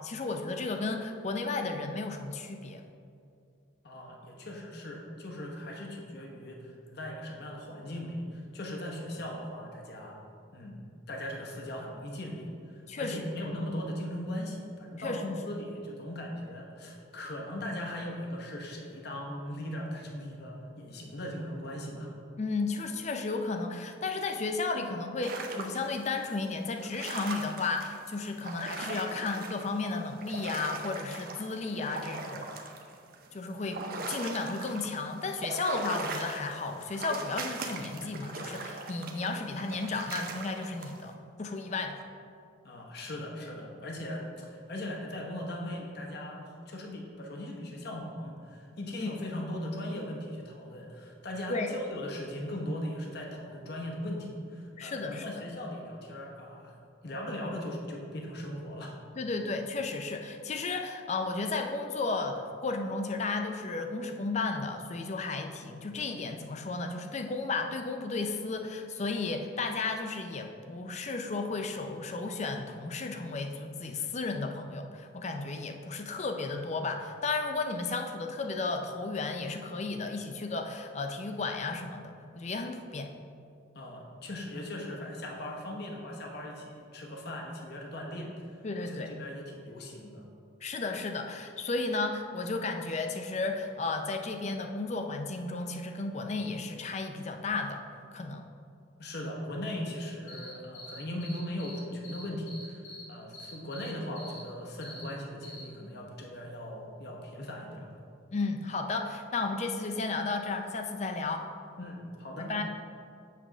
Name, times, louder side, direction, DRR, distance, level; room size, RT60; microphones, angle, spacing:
voice 1, 0.0-2.8 12.9-13.5 15.0-15.2 22.4-32.5 33.3-42.1 49.0-49.1 51.5-51.7 54.8-55.4 59.2-83.1 88.6-89.2 90.6-97.9 98.1-98.5 108.3-111.5 112.4-112.6, left 3 dB, 35° left, 5 dB, 0.4 m, -34 dB
voice 2, 3.8-10.2 10.5-10.8 11.1-22.1 42.6-59.0 83.7-90.2 99.0-108.0 111.8-112.5, left 1 dB, 50° left, -1 dB, 0.9 m, -39 dB
sound 1, 25.2-26.1 26.6-29.7 30.0-34.9 35.3-41.0, right 3 dB, 45° right, 0.6 m, -40 dB
sound 2, 100.3-101.8 102.0-103.0 103.3-103.9 104.2-104.4 104.8-105.0 105.4-105.6, left 2 dB, 75° left, 1.6 m, -45 dB
7.4 x 3.4 x 6.0 m, 2.4 s
head